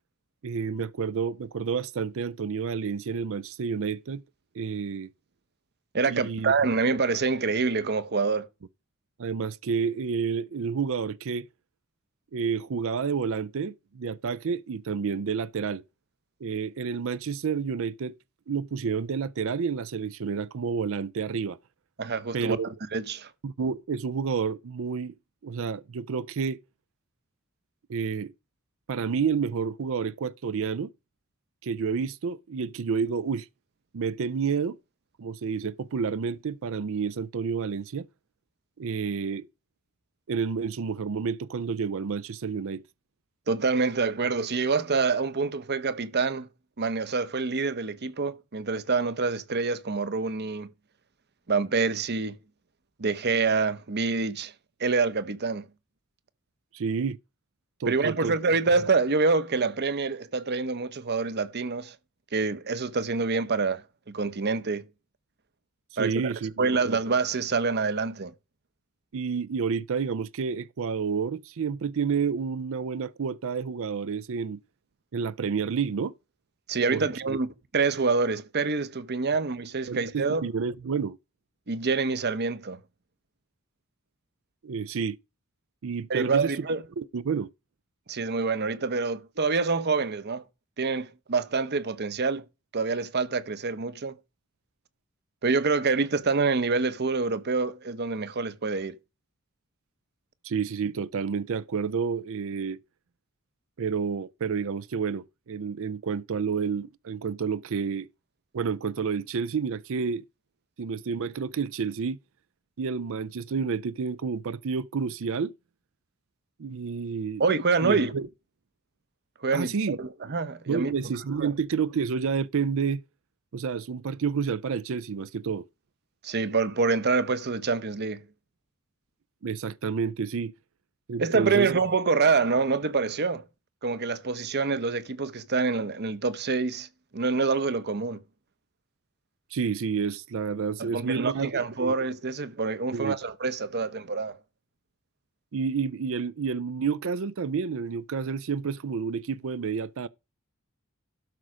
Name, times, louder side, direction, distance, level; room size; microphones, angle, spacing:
voice 1, 0.4-4.2 4.5-5.1 6.1-6.5 9.2-11.5 12.3-15.8 16.4-18.2 18.5-21.6 22.3-22.7 23.4-25.1 25.4-26.6 27.9-28.3 28.9-30.9 31.6-33.5 33.9-34.8 35.2-38.1 38.8-39.5 40.3-42.8 56.7-57.2 57.8-58.4 65.9-66.5 66.8-67.0 69.1-74.6 75.1-76.1 76.9-77.4 79.9-81.2 84.6-85.2 85.8-86.5 87.0-87.5 100.4-102.8 103.8-108.1 108.5-110.2 110.8-112.2 112.8-115.5 116.6-117.4 117.8-118.3 119.5-120.0 120.7-123.0 123.5-125.6 129.4-130.5 131.1-131.7 139.5-141.9 142.9-143.2 145.5-150.1, right 6 dB, 65° right, 0.5 m, -29 dB
voice 2, 5.9-8.5 22.0-22.6 22.9-23.3 43.5-46.5 46.8-50.7 51.5-52.4 53.0-54.5 54.8-55.7 57.9-61.9 62.3-63.8 64.1-64.9 66.0-66.3 66.6-68.3 76.7-77.5 77.7-80.5 81.7-82.8 86.1-86.8 88.1-90.4 90.8-92.4 92.7-94.2 95.4-98.9 117.4-118.1 119.4-120.9 121.4-121.5 126.2-128.2 131.2-133.4 133.8-136.9 137.1-138.2 140.8-144.4, right 4 dB, 50° right, 0.9 m, -26 dB
12.0 x 6.2 x 4.9 m
head